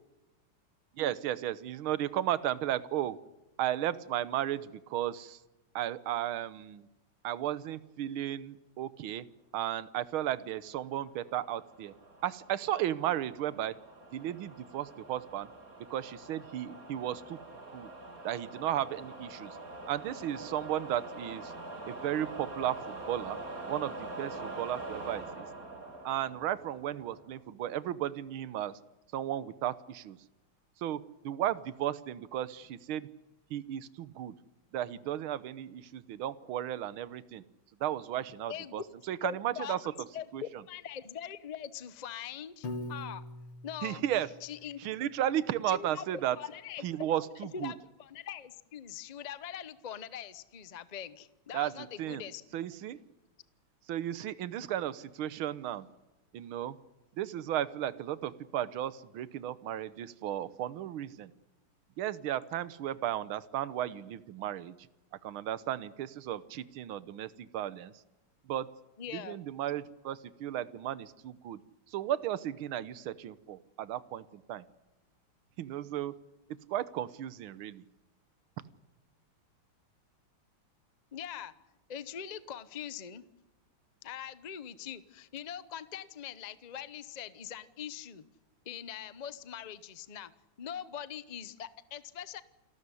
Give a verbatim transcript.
Yes, yes, yes. You know, they come out and be like, "Oh, I left my marriage because I um I wasn't feeling okay, and I felt like there's someone better out there." I, s- I saw a marriage whereby the lady divorced the husband because she said he he was too cool, that he did not have any issues. And this is someone that is a very popular footballer, one of the best footballers to ever exist. And right from when he was playing football, everybody knew him as someone without issues. So the wife divorced him because she said he is too good, that he doesn't have any issues, they don't quarrel and everything. So that was why she now A divorced him. good So you can imagine that sort of husband, a good situation. man that is very rare to find. Ah, no, Yes, she she literally came she out would and not said look for that another he ex- was too she would have good. looked for another excuse. She would have rather looked for another excuse, I beg. That was That's the not a good thing. So you excuse. see, so you see, in this kind of situation now, you know, this is why I feel like a lot of people are just breaking up marriages for for no reason. Yes, there are times whereby I understand why you leave the marriage. I can understand in cases of cheating or domestic violence, but Yeah. leaving the marriage because you feel like the man is too good. So what else again are you searching for at that point in time? You know, so it's quite confusing, really. Yeah, it's really confusing. I agree with you. You know, contentment, like you rightly said, is an issue in uh, most marriages now. Nobody is, uh, especially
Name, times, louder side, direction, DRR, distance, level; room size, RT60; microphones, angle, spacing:
voice 1, 0.9-3.2 3.6-5.4 5.7-6.9 7.2-9.2 9.5-11.9 12.2-13.7 14.1-15.5 15.9-17.4 17.7-17.9 18.2-19.6 19.9-21.5 21.8-23.4 23.7-25.5 26.0-28.8 29.1-30.2 30.8-33.1 33.5-34.3 34.7-37.4 37.8-38.8 39.1-39.8 40.3-40.6 43.8-44.3 44.8-46.4 46.8-47.7 51.5-52.2 52.5-53.0 53.9-55.9 56.3-56.8 57.2-61.3 62.0-64.7 65.2-67.9 68.4-68.7 69.1-71.6 71.9-74.6 75.6-76.1 76.7-77.8, right 12 dB, 75° right, 16 dB, 1.8 m, -34 dB
sound 1, 10.9-27.4, right 2 dB, 40° right, 3.5 m, -45 dB
voice 2, 38.5-38.8 39.2-39.8 40.1-43.2 43.6-44.0 44.4-44.9 45.7-46.0 46.3-46.9 47.5-52.6 69.0-69.4 81.1-81.5 81.9-83.2 84.0-88.3 88.7-90.3 90.6-92.4, left 9 dB, 65° left, 15 dB, 0.4 m, -42 dB
Piano, 42.6-44.8, left 1 dB, 80° left, 3.1 m, -42 dB
28.5 x 13.5 x 9.8 m, 1.0 s
omnidirectional pair, 2.4 m